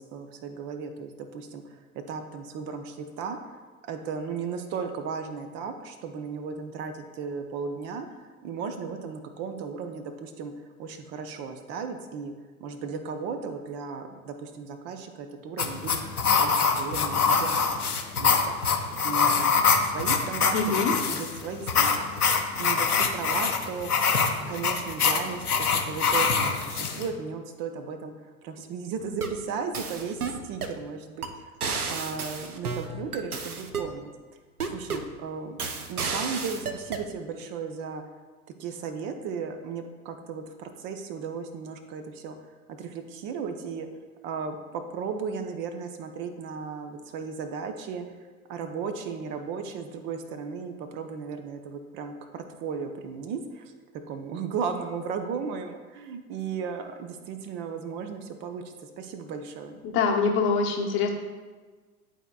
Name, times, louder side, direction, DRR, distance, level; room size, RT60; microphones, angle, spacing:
voice 1, 0.0-3.6 3.9-10.5 10.8-12.3 12.6-16.0 16.4-17.7 18.2-18.5 19.0-19.6 19.9-22.1 22.6-23.9 24.4-28.1 28.4-31.5 31.9-34.1 34.7-38.0 38.6-42.4 42.7-43.9 44.2-48.1 48.5-53.7 54.1-59.8, right 5 dB, 25° right, 7 dB, 0.5 m, -35 dB
sound 1, 15.6-27.1, left 5 dB, 85° left, 0.7 m, -24 dB
voice 2, 20.5-20.9 59.8-61.1, left 5 dB, 30° left, 2 dB, 0.9 m, -24 dB
sound 2, 29.0-29.4 29.7-30.8 31.2-31.3 31.6-33.9 34.6-35.1 35.6-37.1, right 5 dB, 80° right, 0.7 m, -32 dB
11.0 x 4.3 x 2.2 m, 1.4 s
figure-of-eight pair, 85°, 44 cm